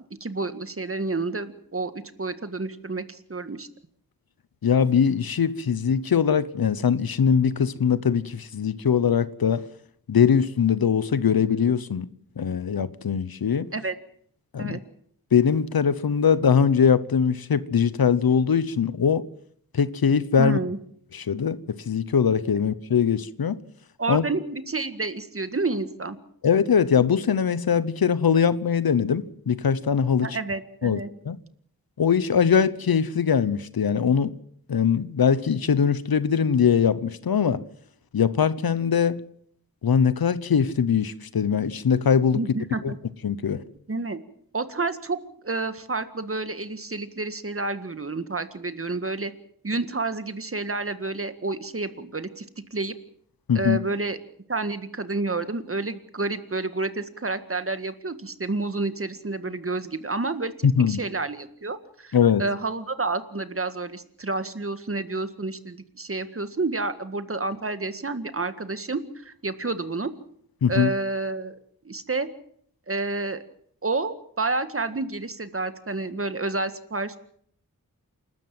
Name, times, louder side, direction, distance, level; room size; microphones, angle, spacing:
voice 1, 0.2-1.9 2.2-3.7 13.7-13.9 14.6-14.8 20.4-20.8 24.0-26.2 30.2-31.1 42.3-43.0 43.9-44.2 44.5-49.3 49.6-53.0 53.5-54.2 54.5-70.1 70.7-71.6 71.9-72.3 72.9-73.4 73.8-77.2, right 3 dB, 40° right, 1.8 m, -29 dB
voice 2, 4.6-9.6 10.1-12.1 12.4-13.7 14.5-14.8 15.3-19.2 19.7-20.6 21.1-23.6 24.1-24.2 26.4-30.3 30.8-31.0 31.3-31.4 32.0-34.3 34.7-37.6 38.1-39.2 39.8-42.4 42.8-42.9 43.2-43.6 53.5-53.8 60.6-61.0 62.1-62.4 70.6-70.9, left 7 dB, 90° left, 1.0 m, -21 dB
28.5 x 13.0 x 7.7 m
wide cardioid pair, 70°, 35 cm